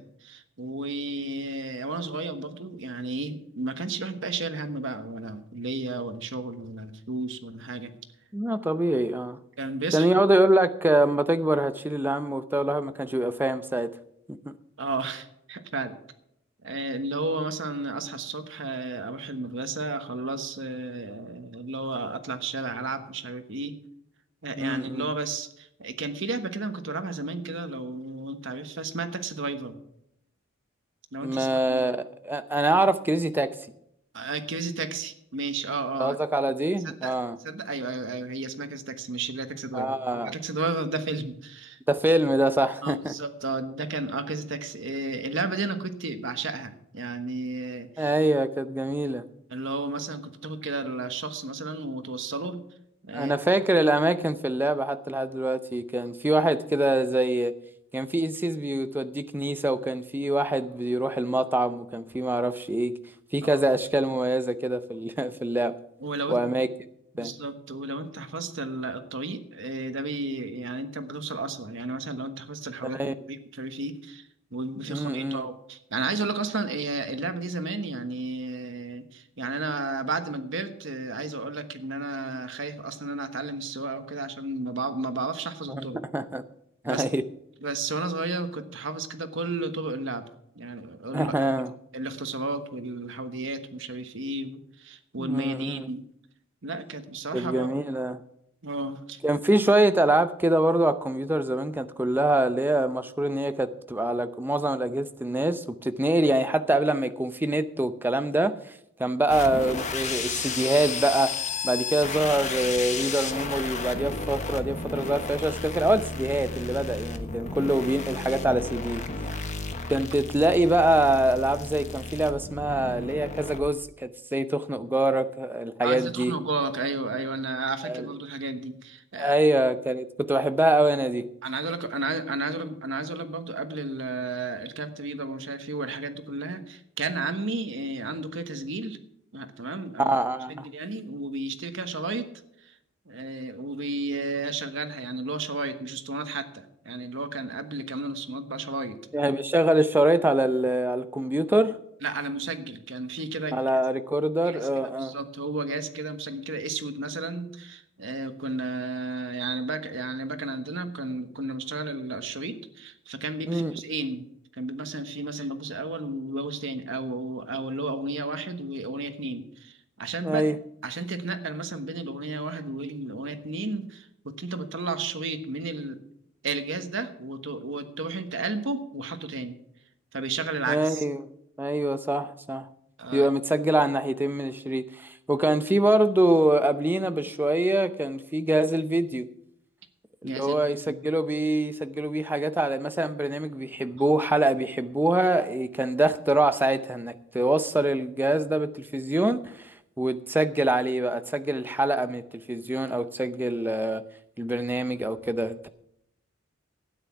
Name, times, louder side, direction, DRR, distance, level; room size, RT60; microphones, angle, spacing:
voice 1, 0.0-8.0 9.6-10.1 14.8-15.9 16.6-23.8 24.4-29.8 31.1-31.9 34.1-36.2 36.8-37.2 37.4-41.8 42.8-48.1 49.5-52.6 53.0-53.3 63.5-63.6 66.0-66.6 67.1-74.2 74.5-86.0 86.9-87.1 87.6-90.2 90.5-91.5 91.9-96.0 96.6-97.7 98.6-99.2 125.8-129.4 131.4-139.0 139.3-140.1 140.5-142.3 142.6-142.7 143.1-149.0 152.0-153.6 154.4-164.3 164.6-170.4 170.8-176.0 176.4-179.6 180.1-181.0 183.0-183.3 190.2-191.0 194.0-194.1, right 3 dB, 70° right, 9 dB, 1.3 m, -33 dB
voice 2, 8.3-9.4 9.9-13.9 14.3-14.4 24.6-25.1 31.2-32.0 32.2-33.5 36.0-37.4 39.7-40.3 41.9-43.1 48.0-49.2 53.1-57.5 57.9-63.0 63.3-65.8 66.3-66.7 67.2-67.3 73.0-73.1 74.9-75.4 85.7-86.4 86.8-87.2 91.1-91.7 95.2-95.9 97.3-98.2 99.2-108.6 109.0-111.3 111.6-119.0 119.9-126.3 127.8-128.1 129.2-131.3 140.0-140.7 149.1-151.8 153.5-155.1 163.5-163.7 170.2-170.6 180.7-181.2 181.6-182.7 183.1-189.3 190.2-204.0 204.4-205.7, right 1 dB, 10° right, 11 dB, 0.6 m, -25 dB
sound 1, 109.3-123.7, left 4 dB, 35° left, 1.2 m, -33 dB
12.5 x 9.5 x 5.9 m, 0.76 s
head